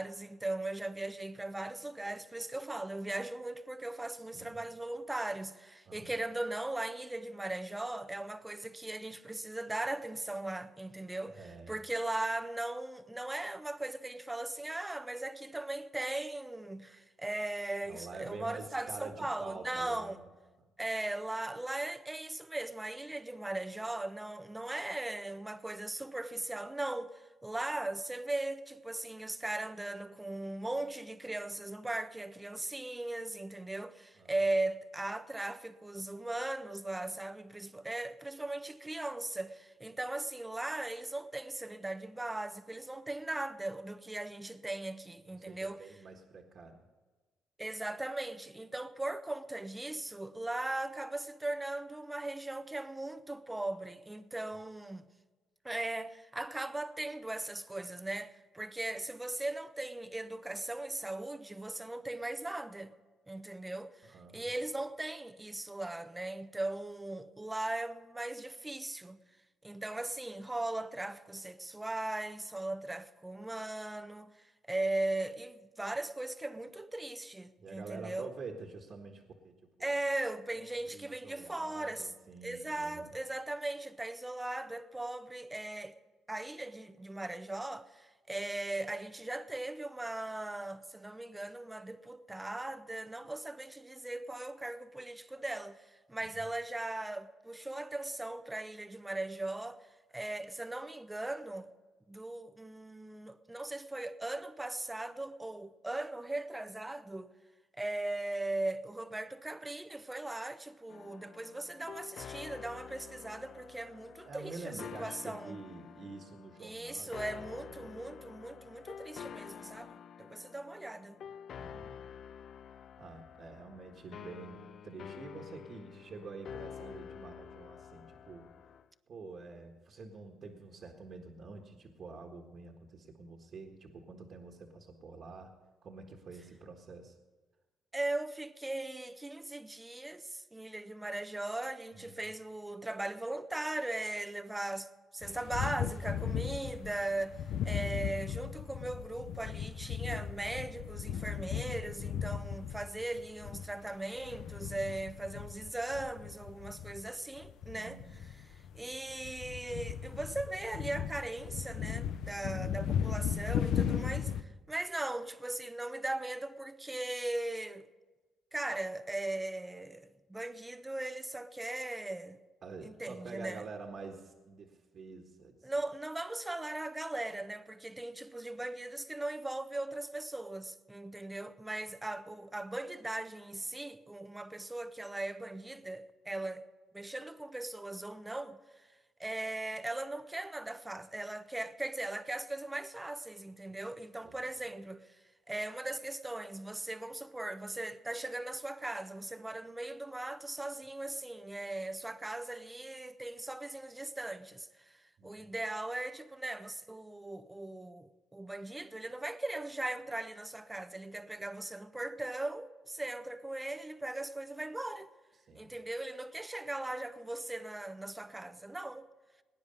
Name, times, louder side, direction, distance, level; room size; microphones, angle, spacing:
voice 1, 0.0-20.2 20.8-45.8 47.6-55.0 55.6-62.9 63.3-69.2 69.6-78.3 79.8-82.1 82.4-86.0 86.3-99.8 100.1-101.7 102.1-107.3 107.8-115.6 116.6-121.2 137.9-144.9 145.1-147.3 147.6-158.0 158.7-167.9 168.5-172.4 172.8-173.6 175.6-186.6 186.9-188.9 189.2-195.0 195.5-215.1 215.5-219.1, right 2 dB, 15° right, 0.8 m, -38 dB
voice 2, 11.3-11.8 17.8-20.2 20.6-20.7 34.1-34.3 45.4-46.8 64.0-64.5 77.6-79.9 80.5-83.1 96.3-96.5 114.2-117.9 121.6-122.0 123.0-128.5 129.1-135.5 135.8-137.2 141.9-142.1 157.7-158.1 172.6-175.7 193.7-193.8 194.2-194.4 205.2-205.5 215.5-215.8, right 4 dB, 55° right, 1.6 m, -48 dB
sound 1, 110.9-128.9, left 8 dB, 60° left, 0.3 m, -49 dB
sound 2, 145.2-157.0 157.4-164.4, left 8 dB, 75° left, 0.7 m, -37 dB
19.0 x 9.9 x 5.4 m
cardioid pair, 90°, 0 cm